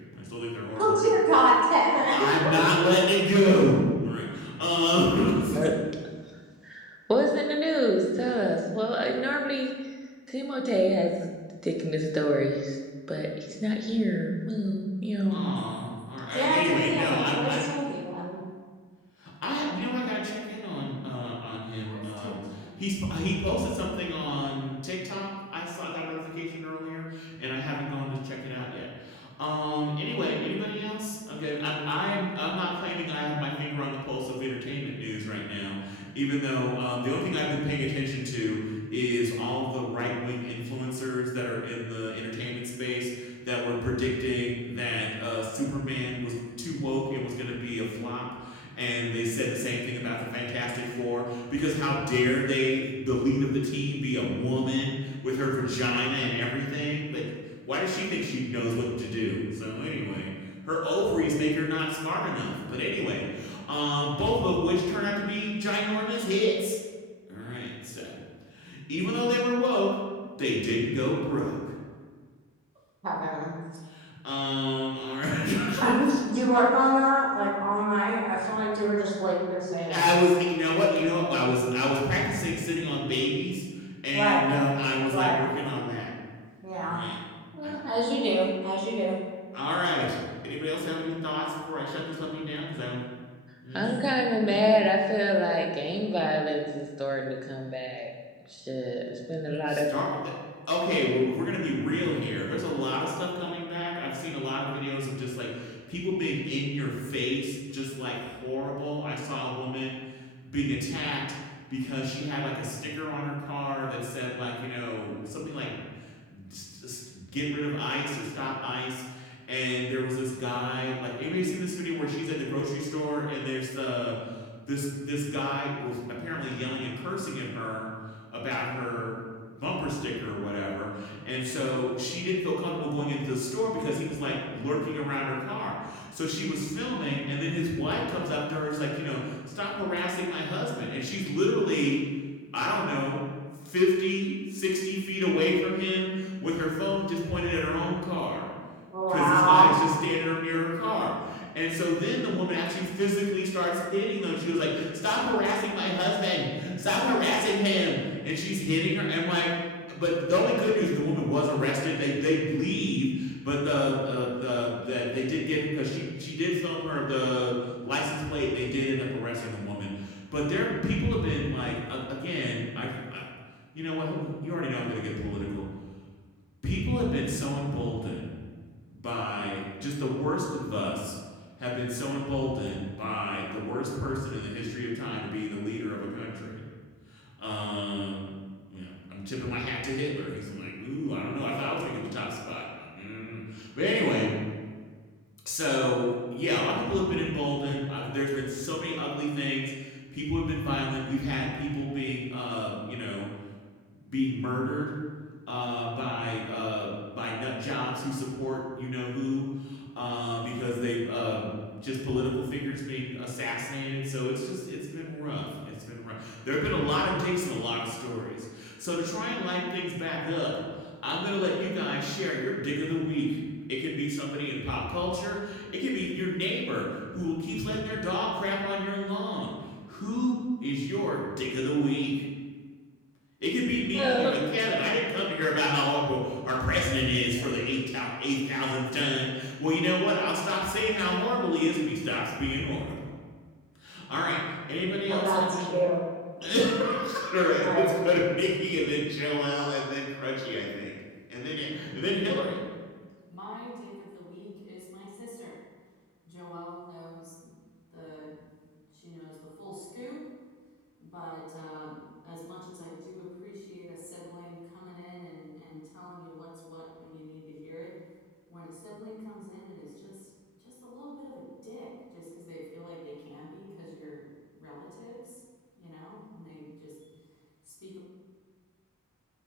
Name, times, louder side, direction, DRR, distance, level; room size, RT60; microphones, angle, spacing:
voice 1, 0.1-1.1 2.1-5.6 15.3-17.6 19.2-22.4 22.8-57.3 57.7-60.3 60.6-66.8 67.3-68.1 68.5-70.0 70.4-71.6 73.9-76.0 78.3-78.6 79.8-86.1 86.8-87.2 87.6-87.7 89.5-90.2 90.4-93.0 93.6-94.0 94.4-94.7 99.7-100.1 100.7-110.0 110.4-111.2 111.7-115.8 116.3-127.9 128.3-129.2 129.6-142.0 142.5-143.2 143.6-148.4 149.1-159.5 159.9-167.6 167.8-173.2 173.7-175.6 176.6-178.3 178.9-181.1 181.6-186.6 187.4-188.3 188.7-194.3 195.5-203.3 204.0-204.9 205.5-220.5 220.8-223.4 223.7-229.5 229.9-232.1 233.4-243.1 243.8-245.7 246.4-250.9 251.3-252.6, left 1 dB, 55° left, -3 dB, 0.7 m, -29 dB
voice 2, 0.8-2.6 16.3-18.4 73.0-73.5 75.8-80.1 84.1-84.5 85.1-85.4 86.6-87.0 87.5-89.2 148.9-149.7 245.1-245.4 245.7-246.0 247.5-247.9, right 1 dB, 25° right, -4 dB, 0.7 m, -24 dB
voice 3, 6.6-9.7 10.3-11.3 11.6-12.8 13.1-13.3 13.6-15.6 93.7-98.1 98.5-99.9 233.9-234.4 246.4-246.7, equal, 5° right, -1 dB, 0.3 m, -27 dB
voice 4, 21.8-22.9 248.6-248.9 253.3-255.6 256.2-257.5 257.9-258.5 258.9-260.2 261.0-268.0 268.5-270.2 270.6-274.3 274.6-275.2 275.8-276.9 277.8-278.0, left 1 dB, 85° left, -7 dB, 1.4 m, -45 dB
4.7 x 2.6 x 2.6 m, 1.5 s
head